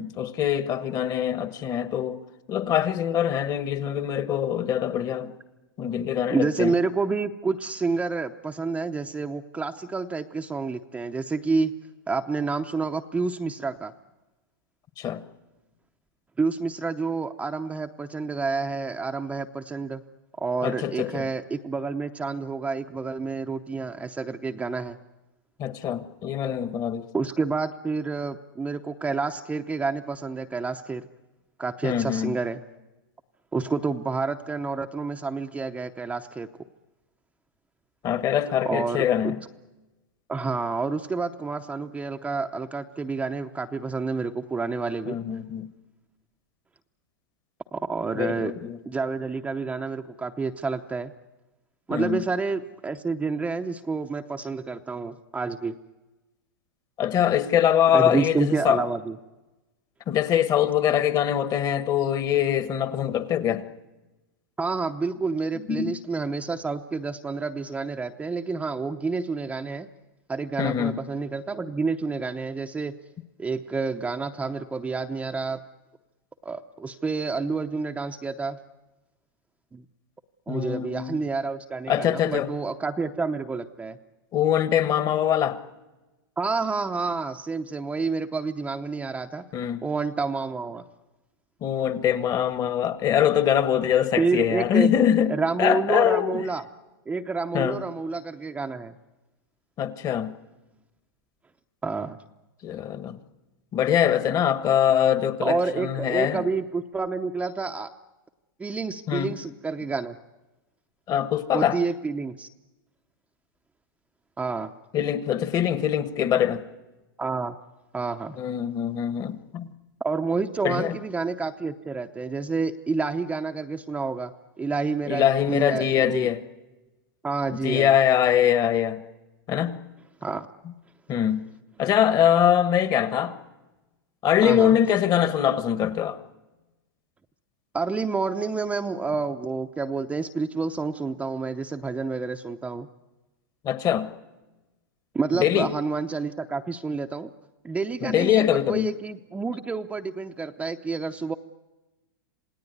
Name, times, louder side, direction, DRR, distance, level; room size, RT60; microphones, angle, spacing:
voice 1, 0.0-2.2 2.5-5.3 5.8-6.7 15.0-15.2 20.6-21.3 25.6-27.0 31.8-32.3 38.0-39.4 45.1-45.7 48.1-48.8 51.9-52.2 57.0-58.8 60.1-63.6 65.7-65.9 70.6-71.0 80.5-81.2 81.9-82.5 84.3-85.6 89.5-89.8 91.6-95.3 95.6-96.4 97.5-97.8 99.8-100.3 102.6-103.2 103.7-106.4 109.1-109.3 111.1-111.8 114.9-116.6 118.4-119.7 120.6-121.0 125.1-126.4 127.5-129.0 129.5-129.9 131.1-131.5 131.8-133.4 134.2-136.2 143.6-144.1 145.3-145.7 148.0-148.9, left 10 dB, 30° left, 11 dB, 1.4 m, -23 dB
voice 2, 6.3-11.7 12.1-13.9 16.4-20.0 20.4-25.0 27.1-31.1 31.6-32.6 33.5-36.5 38.6-39.3 40.3-45.2 47.7-48.5 48.9-51.1 51.9-55.8 57.9-59.2 64.6-69.9 70.3-72.9 73.4-75.6 76.4-78.6 79.7-79.8 80.5-84.0 86.4-89.4 89.8-90.8 94.2-94.9 95.3-96.6 97.1-99.0 101.8-102.2 105.4-107.9 108.6-110.2 111.5-112.5 114.4-114.7 117.2-117.6 117.9-118.4 120.0-126.3 127.2-127.9 130.2-130.5 134.4-134.8 137.7-142.9 145.1-147.3 147.6-151.3, right 4 dB, 10° right, 6 dB, 0.8 m, -29 dB
27.5 x 18.0 x 9.5 m, 1.1 s
hypercardioid pair, 130°, 12 cm